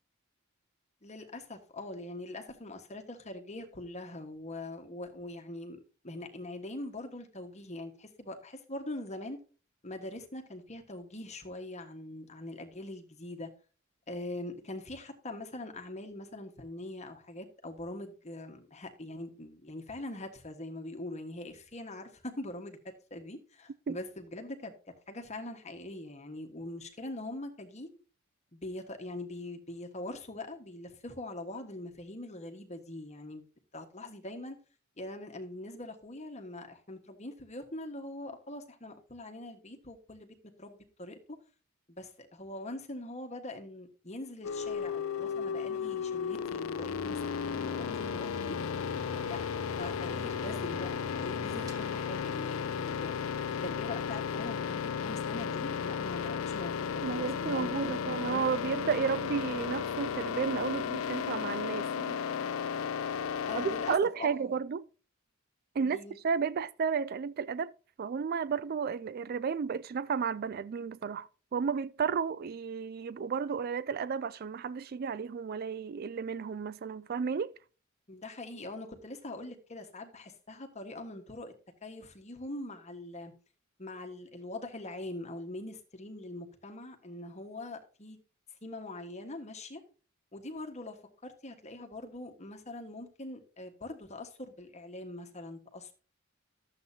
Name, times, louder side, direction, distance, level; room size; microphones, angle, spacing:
voice 1, 1.0-9.4 9.8-13.5 14.1-22.8 23.1-24.7 25.1-28.0 28.5-33.5 33.7-34.6 35.0-40.3 40.6-41.2 41.9-48.6 49.2-53.2 53.5-58.7 63.4-64.6 65.8-66.2 78.1-81.5 81.8-83.3 83.8-88.2 88.6-89.8 90.3-91.0 91.2-95.9, left 1 dB, 35° left, 1.5 m, -43 dB
sound 1, 44.4-64.0, left 7 dB, 85° left, 0.4 m, -34 dB
sound 2, 46.7-53.6, right 1 dB, 15° right, 1.9 m, -48 dB
voice 2, 57.0-62.2 63.5-64.9 65.8-67.7 68.0-77.5, right 6 dB, 45° right, 0.4 m, -33 dB
13.0 x 7.9 x 2.8 m
head